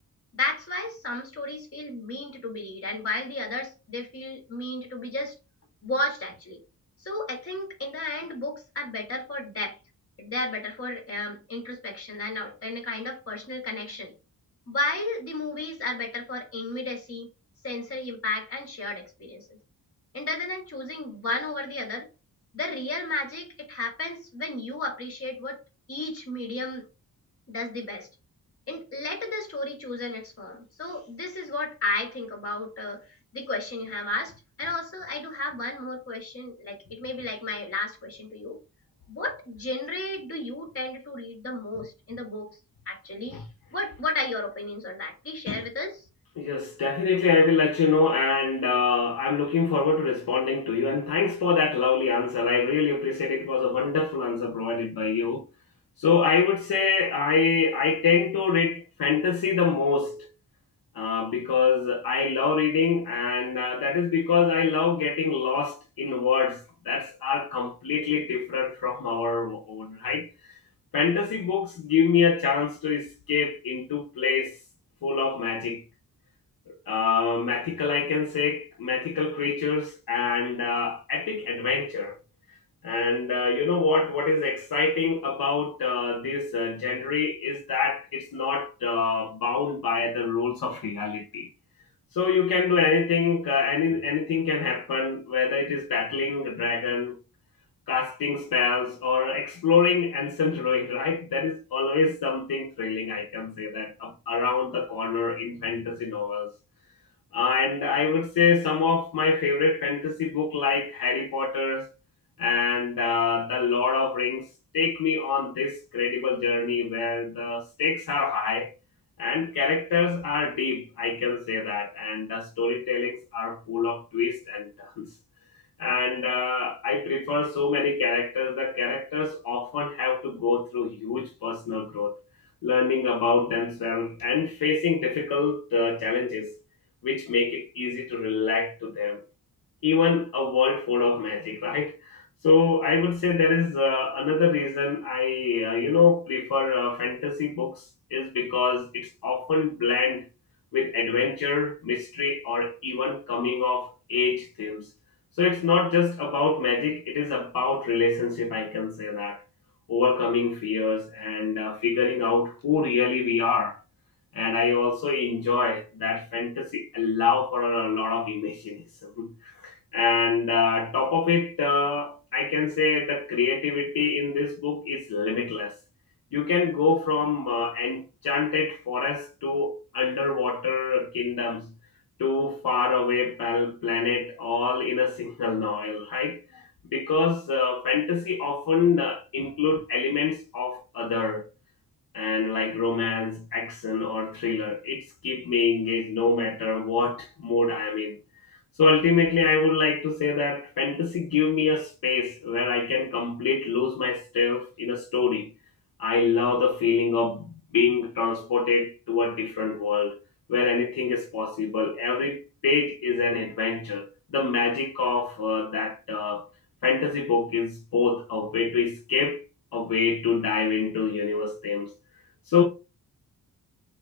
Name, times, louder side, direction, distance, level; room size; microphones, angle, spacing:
voice 1, 0.3-5.3 5.8-6.6 7.0-9.8 10.2-14.1 14.7-17.3 17.6-19.5 20.1-22.1 22.5-25.6 25.9-26.9 27.5-28.1 28.7-33.1 33.3-38.6 39.1-42.6 42.9-43.4 43.7-46.0, left 2 dB, 40° left, 1.8 m, -33 dB
voice 2, 46.4-55.4 56.0-60.3 60.9-70.6 70.9-74.6 75.0-75.8 76.9-82.2 82.8-91.5 92.1-97.2 97.9-106.5 107.3-111.9 112.4-114.5 114.7-118.7 119.2-125.1 125.8-132.2 132.6-136.6 137.0-139.2 139.8-150.3 150.7-154.9 155.3-159.4 159.9-163.8 164.3-175.8 176.3-181.7 182.2-186.6 186.9-191.5 192.1-198.2 198.8-205.5 206.0-210.2 210.5-216.5 216.8-219.4 219.7-221.9 222.5-222.6, left 5 dB, 70° left, 0.8 m, -25 dB
6.6 x 2.7 x 2.3 m
wide cardioid pair, 130°, 37 cm